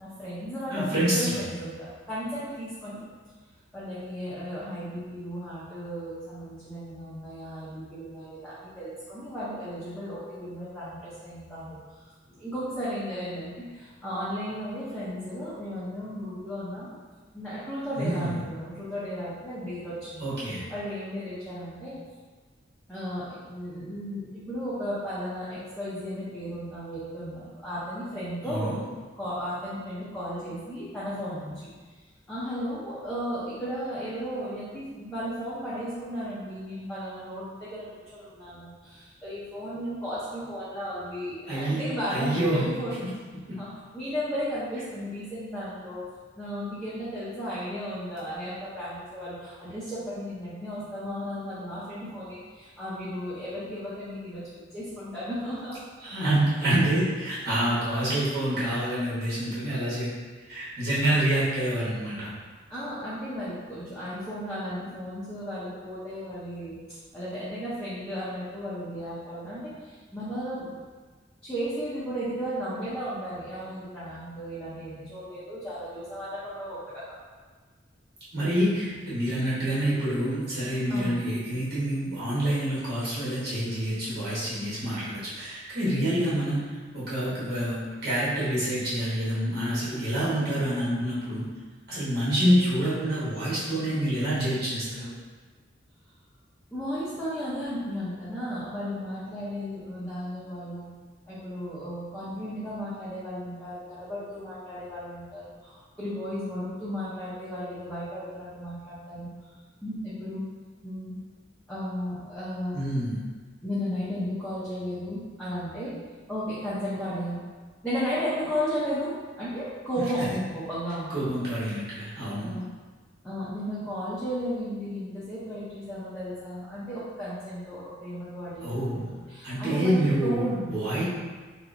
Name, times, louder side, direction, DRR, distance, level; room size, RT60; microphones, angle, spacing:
voice 1, 0.0-3.0 3.7-17.0 17.3-20.3 20.7-22.0 22.9-31.7 32.3-43.1 43.6-46.0 46.4-54.4 54.7-55.8 56.6-56.7 57.5-57.6 62.7-70.8 71.4-77.2 78.7-78.9 80.9-81.2 86.1-86.3 96.7-100.9 101.3-109.3 109.8-110.4 110.8-111.2 111.7-112.8 113.6-115.9 116.3-117.4 117.8-121.3 122.4-122.7 123.2-130.8, equal, 5° left, -13 dB, 0.6 m, -34 dB
voice 2, 0.7-1.4 17.9-18.4 20.2-20.6 28.4-28.8 41.5-41.8 42.1-42.6 56.0-60.1 60.5-62.3 78.3-86.7 86.9-91.4 91.9-95.1 112.7-113.2 121.1-122.5 128.6-129.1 129.4-131.0, right 1 dB, 55° right, -10 dB, 1.0 m, -27 dB
3.2 x 2.9 x 2.5 m, 1.4 s
head